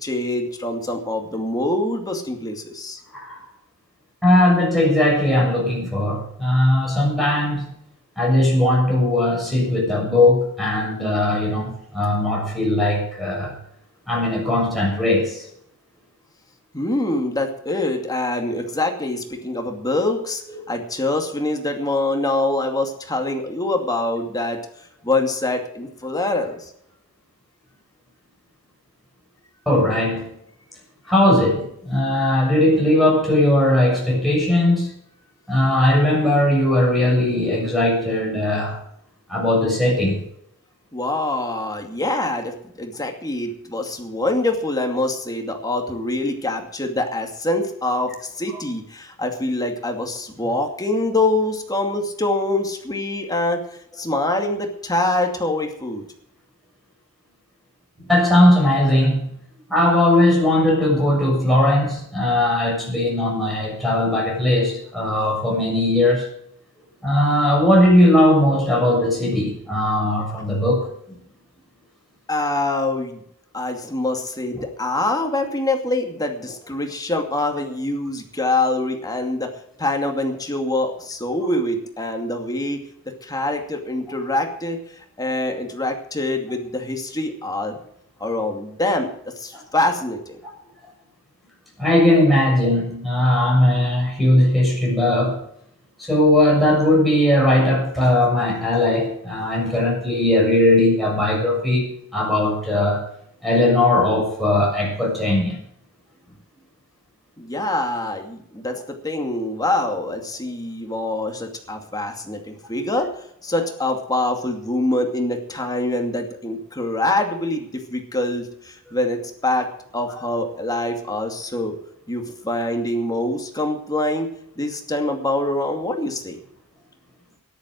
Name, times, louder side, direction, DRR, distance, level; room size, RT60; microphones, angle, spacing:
voice 1, 0.0-3.0 16.7-20.4 20.7-24.6 25.0-26.7 40.9-53.6 54.0-56.0 72.3-73.2 73.5-79.5 79.8-82.8 83.2-87.8 88.2-89.1 89.4-90.4 107.4-113.1 113.4-119.7 119.9-121.8 122.1-124.3 124.6-126.4, left 2 dB, 20° left, 3 dB, 2.4 m, -24 dB
voice 2, 4.2-7.6 8.2-13.6 14.1-15.4 29.7-30.2 31.1-34.9 35.5-38.8 39.3-40.2 58.1-59.3 59.7-66.3 67.0-70.9 89.5-89.6 91.8-95.4 96.0-103.1 103.4-105.6, left 1 dB, ahead, -3 dB, 6.9 m, -18 dB
13.0 x 11.5 x 6.5 m, 0.70 s
head